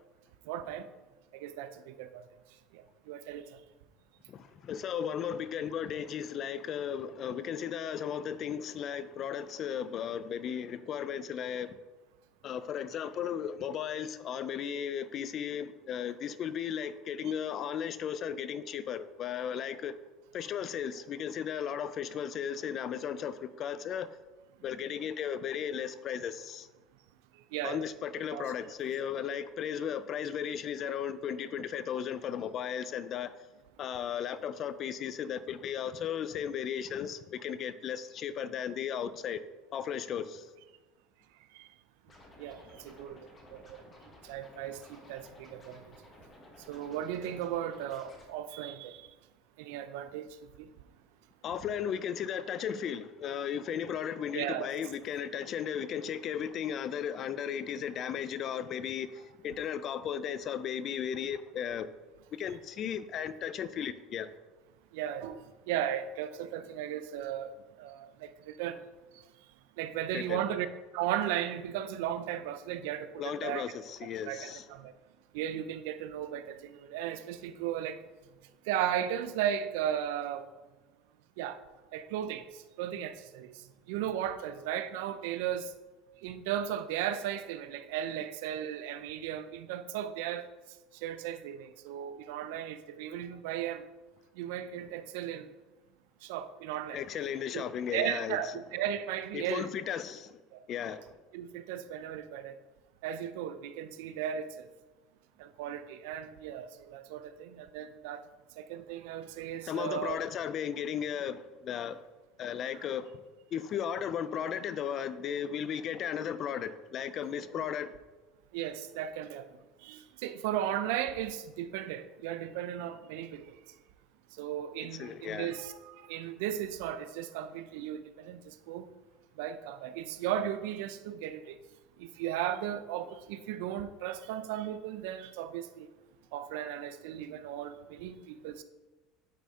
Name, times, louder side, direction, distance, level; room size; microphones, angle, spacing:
voice 1, 0.5-0.9 1.3-2.2 2.7-3.5 27.5-27.8 28.3-28.5 41.5-41.7 42.4-43.8 44.2-45.8 46.7-49.1 49.6-50.3 50.6-50.7 54.3-54.7 64.9-65.4 65.7-68.8 69.8-70.7 70.9-73.6 74.3-74.9 75.3-78.0 78.7-80.5 81.4-81.6 81.9-83.6 83.9-85.7 86.2-90.5 91.0-93.8 94.4-95.5 96.2-97.0 97.5-97.6 97.9-99.7 100.5-100.6 101.3-102.6 103.0-104.6 105.4-108.2 108.6-110.2 117.5-117.6 118.5-119.5 119.8-123.6 124.4-128.9 129.4-131.5 132.0-135.9 136.3-138.6, right 10 dB, 85° right, 0.5 m, -36 dB
voice 2, 4.3-11.8 12.4-19.9 20.3-24.1 24.6-26.7 27.6-33.3 33.8-39.4 39.7-40.5 51.4-61.9 62.4-64.3 70.1-70.4 73.2-74.7 96.9-98.4 99.3-100.4 100.7-101.0 109.6-112.0 112.4-113.2 113.5-117.9 125.0-125.5, left 8 dB, 40° left, 0.4 m, -35 dB
Scratching (performance technique), 42.1-48.2, left 1 dB, 25° left, 1.5 m, -55 dB
9.0 x 4.2 x 3.6 m
cardioid pair, 145°, 0 cm